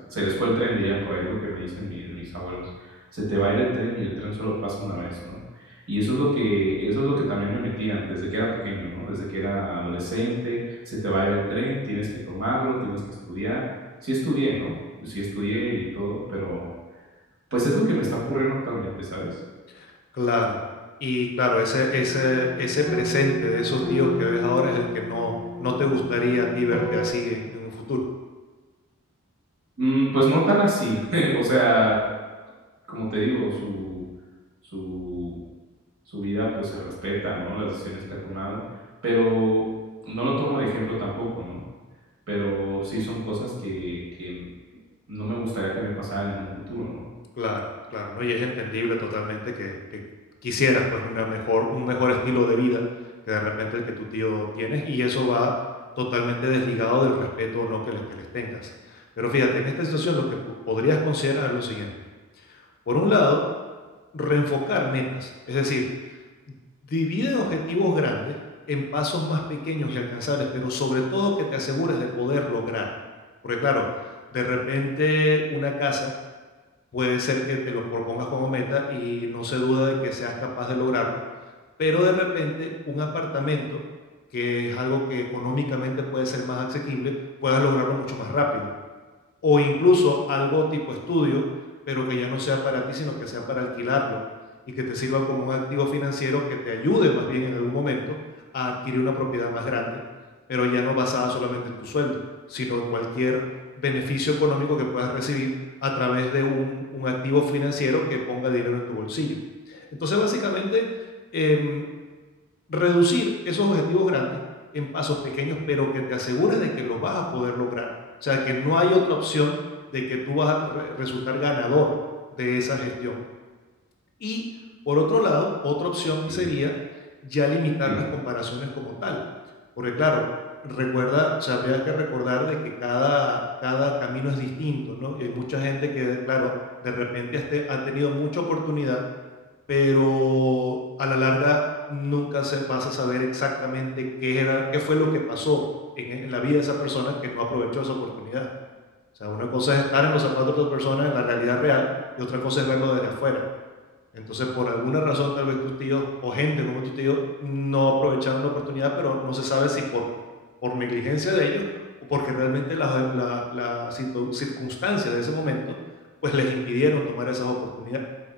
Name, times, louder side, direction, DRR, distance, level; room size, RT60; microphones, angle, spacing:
voice 1, 0.1-5.4 5.7-13.0 13.3-13.6 14.0-14.7 15.0-16.7 17.5-19.3 29.8-32.0 32.9-34.0 34.7-35.3 36.1-38.6 39.0-39.7 40.0-41.6 42.3-44.5 45.1-47.1 126.3-126.5 127.8-128.0, right 1 dB, 75° right, -5 dB, 1.1 m, -26 dB
voice 2, 20.1-20.6 21.0-28.0 47.4-49.8 50.4-52.8 53.3-53.8 54.1-55.5 56.0-61.9 62.9-63.4 64.1-65.8 66.9-68.4 68.7-72.9 73.4-73.8 74.3-76.1 76.9-81.2 81.8-83.8 84.3-87.1 87.4-88.7 89.4-91.4 91.9-94.2 94.8-98.0 98.5-100.0 100.5-102.1 102.5-103.4 103.8-105.5 105.8-109.4 109.7-110.8 111.3-111.8 112.7-114.4 114.7-117.9 118.2-119.6 119.9-121.9 122.4-123.2 124.2-124.4 124.9-126.7 127.2-129.2 129.8-130.2 130.6-136.5 136.8-139.0 139.7-141.6 141.9-145.6 146.0-148.5 149.2-151.9 152.2-153.4 154.1-160.1 160.6-161.6 162.1-165.7 166.2-168.0, left 2 dB, 45° left, 2 dB, 0.4 m, -24 dB
sound 1, 21.9-27.1, left 1 dB, ahead, 0.6 m, -30 dB
4.1 x 2.5 x 2.4 m, 1.3 s
head